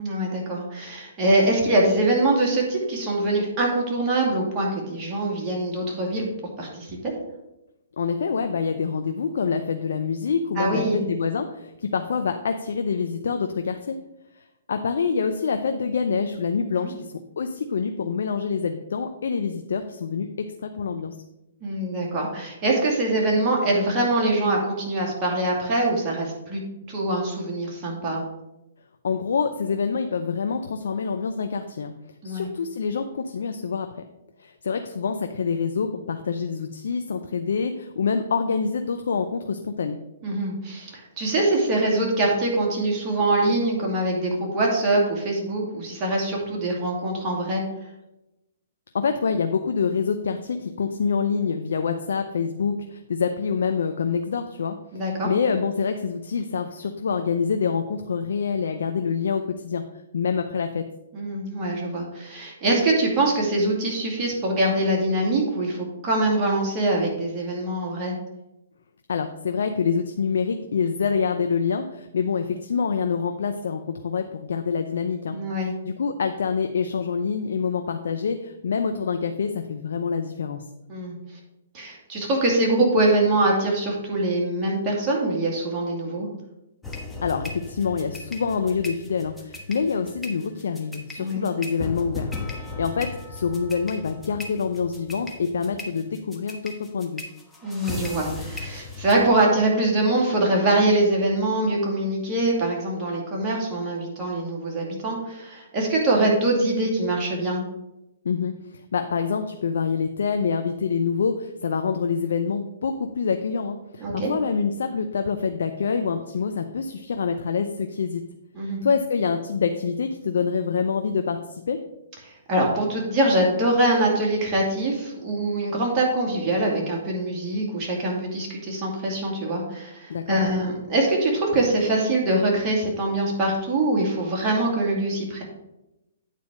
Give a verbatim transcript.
Ouais, d'accord. Et est-ce qu'il y a des événements de ce type qui sont devenus incontournables au point que des gens viennent d'autres villes pour participer? En effet, ouais, bah, il y a des rendez-vous comme la fête de la musique ou Ah même la oui, fête des voisins qui parfois va attirer des visiteurs d'autres quartiers. À Paris, il y a aussi la fête de Ganesh ou la Nuit Blanche qui sont aussi connues pour mélanger les habitants et les visiteurs qui sont venus exprès pour l'ambiance. mmh, d'accord. Et est-ce que ces événements aident vraiment les gens à continuer à se parler après ou ça reste plutôt un souvenir sympa? En gros, ces événements, ils peuvent vraiment transformer l'ambiance d'un quartier, hein, Ouais. surtout si les gens continuent à se voir après. C'est vrai que souvent, ça crée des réseaux pour partager des outils, s'entraider ou même organiser d'autres rencontres spontanées. Mmh. Tu sais si ces réseaux de quartier continuent souvent en ligne, comme avec des groupes WhatsApp ou Facebook, ou si ça reste surtout des rencontres en vrai? En fait, ouais, il y a beaucoup de réseaux de quartier qui continuent en ligne via WhatsApp, Facebook, des applis ou même euh, comme Nextdoor, tu vois. D'accord. Mais euh, bon, c'est vrai que ces outils, ils servent surtout à organiser des rencontres réelles et à garder le lien au quotidien, même après la fête. Mmh, ouais, je vois. Et est-ce que tu penses que ces outils suffisent pour garder la dynamique ou il faut quand même relancer avec des événements en vrai? Alors, c'est vrai que les outils numériques, ils aident à garder le lien, mais bon, effectivement, rien ne remplace les rencontres en vrai pour garder la dynamique, hein. Ouais. Du coup, alterner échanges en ligne et moments partagés, même autour d'un café, ça fait vraiment la différence. Mmh. Tu trouves que ces groupes ou événements attirent surtout les mêmes personnes ou il y a souvent des nouveaux? Alors, effectivement, il y a souvent un noyau de fidèles, hein, mais il y a aussi des nouveaux qui arrivent, surtout Ouais. lors des événements ouverts. Et en fait, ce renouvellement, il va garder l'ambiance vivante et permettre de découvrir d'autres points de vue. Mmh, je vois. C'est vrai que pour attirer plus de monde, il faudrait varier les événements, mieux communiquer, par exemple dans les commerces ou en invitant les nouveaux habitants. Est-ce que tu aurais d'autres idées qui marchent bien? Mhm. Bah, par exemple, tu peux varier les thèmes et inviter les nouveaux, ça va rendre les événements beaucoup plus accueillants, hein. OK. Parfois, même une simple table en fait d'accueil ou un petit mot, ça peut suffire à mettre à l'aise ceux qui hésitent. Mmh. Toi, est-ce qu'il y a un type d'activité qui te donnerait vraiment envie de participer? Alors pour tout te dire, j'adorais un atelier créatif ou une grande table conviviale avec un peu de musique où chacun peut discuter sans pression, tu vois? D'accord, ouais. Heu, est-ce que tu trouves que c'est facile de recréer cette ambiance partout ou il faut vraiment que le lieu s'y prête?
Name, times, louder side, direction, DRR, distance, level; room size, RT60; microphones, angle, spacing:
voice 1, 0.0-6.2 6.6-7.1 10.6-11.0 16.7-16.9 21.6-26.6 26.9-28.2 32.2-32.5 40.2-47.6 54.9-55.3 61.1-68.1 75.3-75.7 80.9-81.2 81.7-86.3 91.2-91.4 97.6-107.6 114.0-114.3 118.6-118.8 122.5-135.4, right 2 dB, 25° right, -2 dB, 2.6 m, -23 dB
voice 2, 8.0-14.0 14.4-21.1 29.0-31.9 32.2-34.1 34.4-40.0 48.9-59.8 60.1-60.9 69.1-80.6 87.2-97.2 108.2-118.3 118.8-121.8 130.1-130.4, left 5 dB, 70° left, 7 dB, 0.6 m, -26 dB
sound 1, 86.8-99.3, left 3 dB, 5° left, 1.2 m, -36 dB
9.2 x 4.2 x 6.3 m, 0.93 s
hypercardioid pair, 135°, 0 cm